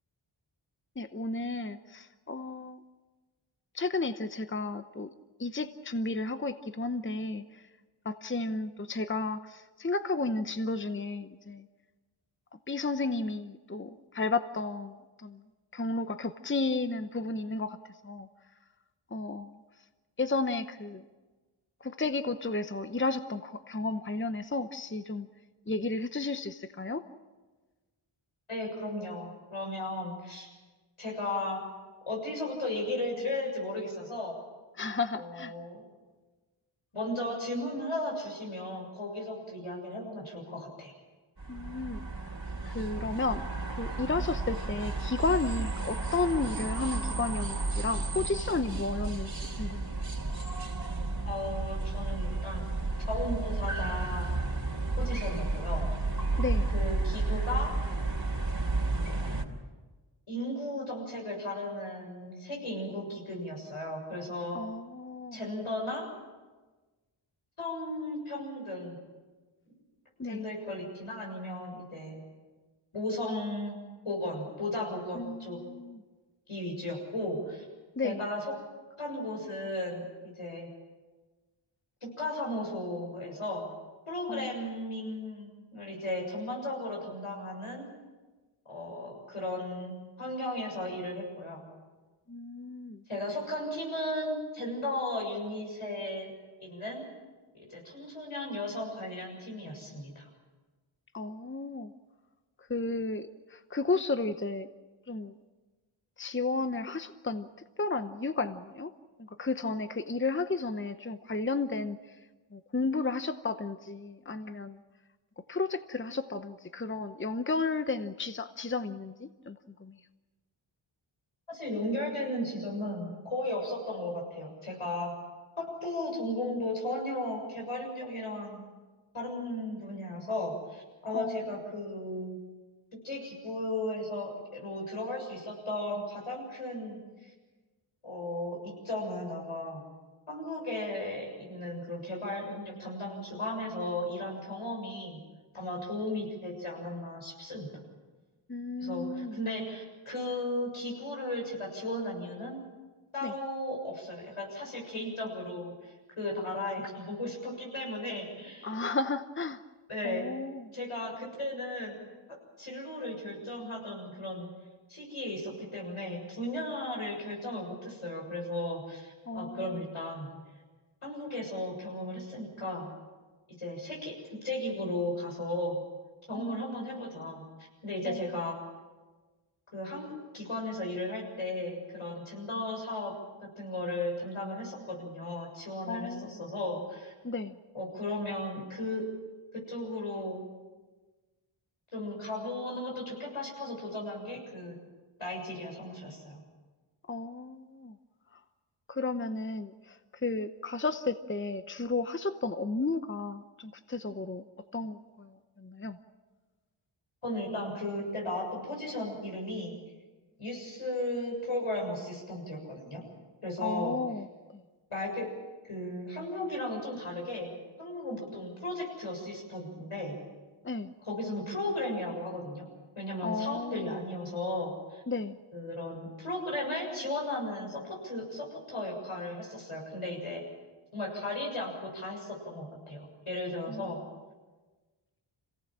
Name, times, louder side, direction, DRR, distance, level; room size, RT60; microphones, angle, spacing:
voice 1, 1.0-2.8 3.7-5.1 5.4-7.6 8.0-11.7 12.7-15.4 15.7-18.3 19.1-19.6 20.2-21.1 21.8-25.3 25.7-27.1 34.7-35.5 41.5-42.0 42.7-49.9 56.4-56.7 64.5-65.4 70.2-70.4 75.1-76.0 78.0-78.2 84.3-84.7 92.3-93.0 101.1-101.9 102.7-104.7 105.1-105.3 106.2-107.5 107.8-108.9 109.2-112.2 112.5-114.8 115.5-120.0 131.1-131.6 148.5-149.4 153.2-153.3 158.6-159.6 160.0-160.7 169.3-169.8 176.4-176.7 178.0-178.2 185.9-186.4 187.2-187.6 197.1-198.0 198.3-198.4 198.9-204.4 204.7-206.0 213.6-214.3 214.5-214.6 220.6-220.9 223.2-224.0 225.1-225.4 233.7-234.0, left 3 dB, 25° left, 10 dB, 0.8 m, -33 dB
voice 2, 28.5-30.5 31.0-31.6 32.1-34.3 35.1-35.8 36.9-40.9 51.2-52.7 53.1-54.3 55.0-55.9 56.7-57.7 59.1-59.2 60.3-64.6 65.3-66.1 67.6-69.0 70.3-72.2 72.9-75.6 76.5-77.7 78.0-78.5 79.0-80.0 80.4-80.7 82.0-83.7 84.1-87.9 88.7-91.6 93.1-96.3 96.6-97.0 97.7-100.3 121.5-125.1 125.6-128.6 129.1-132.4 132.9-137.3 138.0-139.8 140.3-145.2 145.5-147.7 148.8-152.6 153.1-158.7 159.9-160.3 160.7-162.0 162.3-164.5 164.9-170.3 171.0-172.9 173.6-175.8 176.3-177.4 177.8-178.6 179.7-183.2 183.4-187.1 187.7-189.1 189.5-190.4 191.9-194.7 195.2-196.4 207.2-209.8 210.4-213.1 213.4-213.9 214.9-215.3 215.7-217.5 217.8-220.2 221.0-222.7 223.0-225.0 225.5-230.4 230.9-234.0, left 1 dB, 85° left, 0 dB, 7.1 m, -35 dB
sound 1, 41.4-59.4, right 3 dB, 45° right, 3.2 m, -32 dB
26.5 x 17.5 x 7.5 m, 1.3 s
wide cardioid pair, 55°, 50 cm